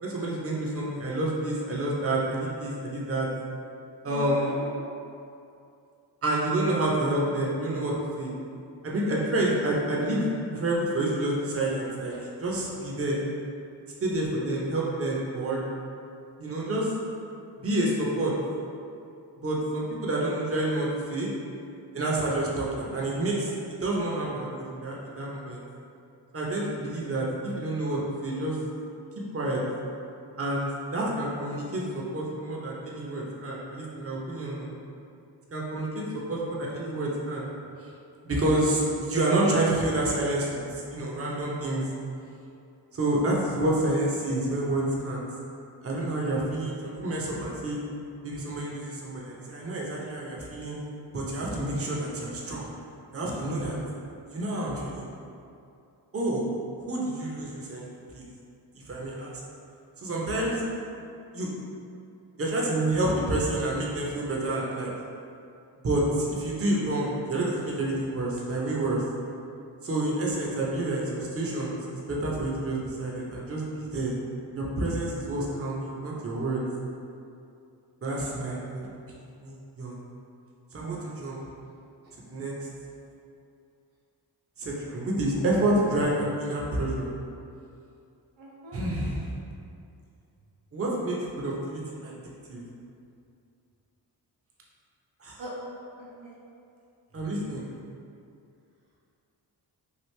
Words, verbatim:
When somebody's going through something, I lost this, I lost that, I did this, I did that. Um, and you don't know how to help them, you don't know what to say. I mean, I pray, I, I believe it's very good for you to just be silent, like just be there, stay there for them, help them, or you know, just be a support. But some people that don't really know what to say, they now start just talking, and it makes it does not happen in that in that moment. So I tend to believe that if you don't know what to say, just keep quiet, and that can communicate support more than any words can. At least in my opinion, it can communicate support more than any words can, because you are not trying to fill that silence with you know random things. So that is what silence is when words can't. I don't know how you're feeling. Some people mess up and say maybe somebody loses somebody and say, I know exactly how you're feeling, but you have to make sure that you're strong. You have to know that you know how I'm feeling. Oh, who did you lose recently, please, if I may ask? So sometimes you you're trying to help the person and make them feel better and like, but if you do it wrong, you're going to make everything worse, like way worse. So in essence, I believe that in some situations it's better for you to just be silent and just be there. Your presence is what's counting, not your words. That's my opinion. So I'm going to jump to the next section, which is effort, drive, and inner pressure. What makes productivity addictive? I'm listening.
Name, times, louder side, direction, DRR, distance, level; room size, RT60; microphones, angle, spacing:
voice 1, 0.0-3.3 4.0-4.5 6.2-8.3 8.8-13.2 14.0-15.6 16.4-16.9 17.6-18.3 19.4-21.3 21.9-25.6 26.3-28.6 29.3-29.6 30.4-34.7 35.5-37.5 37.8-37.9 38.2-41.9 42.9-45.2 45.8-47.8 48.2-50.8 51.1-52.7 53.1-53.7 54.3-55.1 56.1-56.5 56.9-57.8 58.1-58.3 58.7-59.3 60.0-60.8 61.3-61.5 62.4-64.9 65.8-69.0 69.8-74.1 74.5-76.6 78.0-78.9 79.4-79.9 80.7-81.4 82.3-82.5 84.6-87.1 88.7-89.3 90.7-92.2 92.5-92.6 95.2-95.4 97.1-97.7, right 1 dB, 30° right, -4 dB, 0.7 m, -28 dB
voice 2, 4.1-4.6 88.4-88.8 95.4-95.5 96.0-96.3, right 1 dB, 85° right, -6 dB, 0.8 m, -40 dB
3.2 x 2.4 x 3.2 m, 2.6 s
cardioid pair, 50°, 45 cm